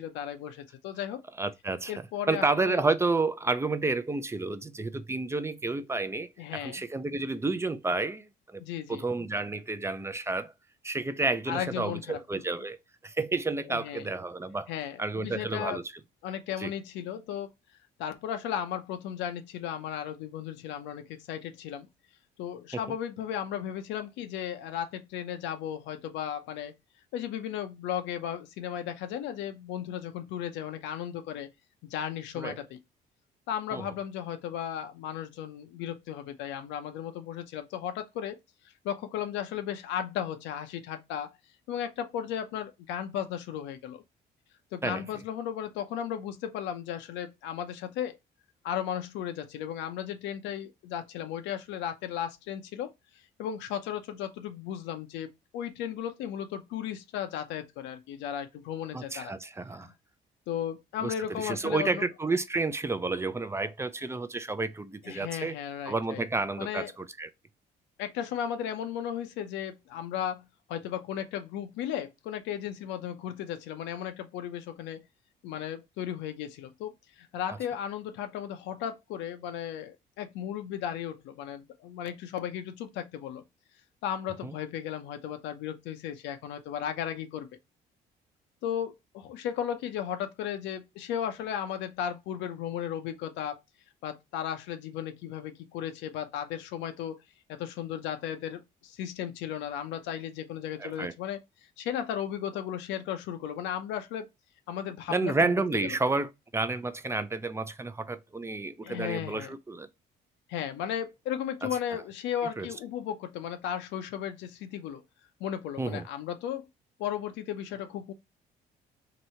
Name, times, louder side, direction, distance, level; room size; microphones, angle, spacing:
voice 1, 0.0-1.2 1.9-2.8 6.4-6.8 8.6-9.0 11.5-12.2 13.7-14.0 14.7-15.8 16.2-17.5 18.0-21.9 22.4-26.7 27.1-31.5 31.8-32.8 33.5-38.4 38.8-41.3 41.7-44.0 44.7-48.2 48.6-52.9 53.4-59.3 59.8-59.9 60.5-62.1 65.0-66.2 66.6-66.9 68.0-75.0 75.4-76.9 77.2-83.4 84.0-87.5 88.6-93.6 94.0-97.2 97.5-101.4 101.8-104.3 104.7-105.5 105.8-106.0 108.8-109.5 110.5-115.0 115.4-116.7 117.0-118.1, left 9 dB, 85° left, 0.6 m, -35 dB
voice 2, 1.4-8.6 8.9-10.5 10.8-12.8 13.0-14.7 15.0-15.8 16.6-16.7 22.7-22.8 32.4-32.6 33.7-33.8 44.8-45.0 58.9-59.9 61.0-65.5 65.9-67.3 84.4-84.5 100.8-101.1 105.1-109.9 112.6-112.7 115.8-116.1, right 3 dB, 15° right, 0.4 m, -30 dB
2.9 x 2.7 x 4.3 m
cardioid pair, 80°, 18 cm